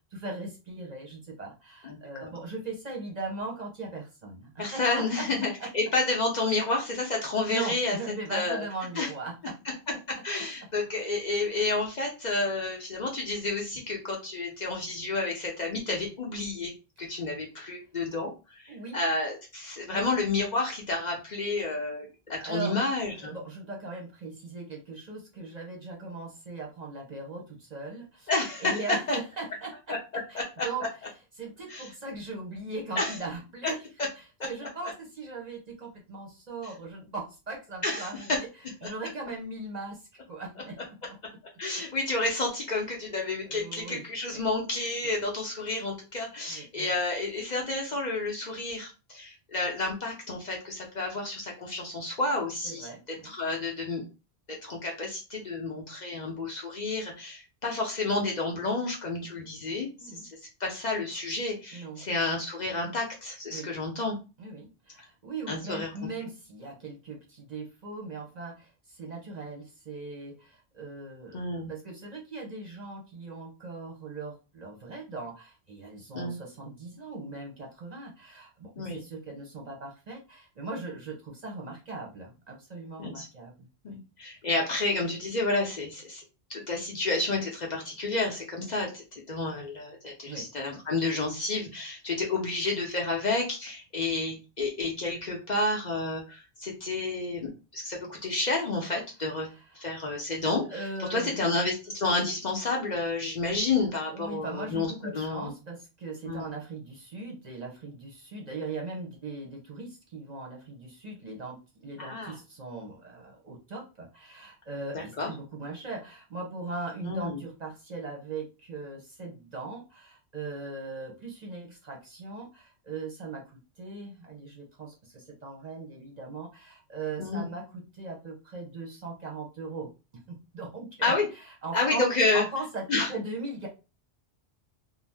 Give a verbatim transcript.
tout faire respirer, je ne sais pas. Ah Heu, d'accord. bon, je fais ça évidemment quand il y a personne. Personne et pas devant ton miroir, c'est ça? Ça te Non, renverrait à je cette, fais pas ça heu devant le miroir. donc et et et en fait, heu, finalement, tu disais aussi que quand tu étais en visio avec cette amie, tu avais oublié que tu n'avais plus dedans. Oui. Heu, c'est vraiment le miroir qui t'a rappelé, heu, à ton Alors, image? heu, bon, je dois quand même préciser quelque chose, que j'avais déjà commencé à prendre l'apéro toute seule et heu, donc c'est peut-être pour ça que j'ai oublié quand il a appelé, parce que je pense que si j'avais été complètement sobre, je ne pense pas que ça me serait arrivé. J'aurais quand même mis le masque, quoi, mais bon. Oui, tu aurais senti comme que tu n'avais quel quel Oui, quelque chose oui, manquait dans ton sourire, en tout cas oui, et oui. heu et et c'est intéressant le le sourire, le l'impact, en fait, que ça peut avoir sur sa confiance en soi C'est aussi, vrai, oui. d'être, heu, de de m d'être en capacité de montrer un beau sourire, pas forcément des dents blanches comme tu le disais, c'est Mmh. c'est c'est pas ça le sujet, Non. c'est un sourire intact, c'est ce que Oui. j'entends. Oui, oui. Oui, Un ou même sourire même complet. s'il y a quelques petits défauts, mais enfin, c'est naturel, c'est, heu, Mmh. parce que c'est vrai qu'il y a des gens qui ont encore leurs leurs vraies dents et elles ont Mmh. soixante-dix ans ou même quatre-vingts. Bon, c'est Oui, sûr qu'elles ne sont pas parfaites, mais moi je je trouve ça remarquable, absolument bien sûr. remarquable. Oui et après, comme tu disais, voilà, c'est c'est c'est t ta situation était très particulière, c'est comme ça, tu étais dans, heu, le tu étais si Oui, tu avais un problème de gencive, tu étais obligée de faire avec et et et quelque part, heu, c'était parce que ça peut coûter cher, en fait, de refaire, heu, ses dents. Pour toi, heu, c'était un investissement indispensable, heu, j'imagine, par rapport Oui, enfin au moi j'ai eu non beaucoup de seulement chance parce que c'était mmh, en Afrique du Sud et l'Afrique du Sud d'ailleurs il y a même des des touristes qui vont en Afrique du Sud, les dent les ah, dentistes sont, heu, au top, heu et c'est d'accord. beaucoup moins cher. Moi pour un une Mmh. denture partielle avec, heu, sept dents, heu, plus une extraction, heu, ça m'a coûté, allez je vais trans parce que c'est en règle évidemment, heu, ça Mmh. m'a coûté à peu près deux cent quarante euros. Donc, heu, Ah oui! en Ah oui, donc France heu en France ça coûterait deux mille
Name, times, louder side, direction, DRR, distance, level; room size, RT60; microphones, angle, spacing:
voice 1, 0.1-5.3 5.6-5.7 7.5-9.7 11.3-11.4 17.1-17.2 18.7-19.0 19.9-20.0 22.4-22.8 23.1-28.3 28.6-30.0 30.3-30.9 31.4-33.8 34.2-38.5 38.8-41.1 43.4-44.4 46.5-46.9 52.6-53.3 60.0-60.2 61.7-62.0 63.5-63.7 64.4-71.4 71.7-84.0 90.3-90.5 99.4-99.8 100.7-101.4 104.1-129.9 130.3-133.7, right 3 dB, 45° right, -1 dB, 0.7 m, -39 dB
voice 2, 1.8-2.3 4.6-8.0 8.3-8.6 8.9-9.1 10.1-16.7 17.0-23.4 28.3-29.2 29.9-30.0 30.3-30.7 31.7-31.9 33.0-33.1 34.4-34.5 37.8-38.1 38.8-38.9 41.6-54.0 54.5-60.3 60.6-64.2 65.5-65.9 71.3-71.7 76.1-76.4 78.8-79.0 83.0-83.3 83.8-86.2 86.5-99.5 99.7-100.8 101.1-105.5 106.2-106.5 112.0-112.4 114.9-115.3 117.0-117.4 127.2-127.5 131.0-131.3 131.7-132.4 132.9-133.1, left 3 dB, 50° left, -1 dB, 0.7 m, -30 dB
2.6 x 2.0 x 3.3 m, 0.30 s
omnidirectional pair, 1.1 m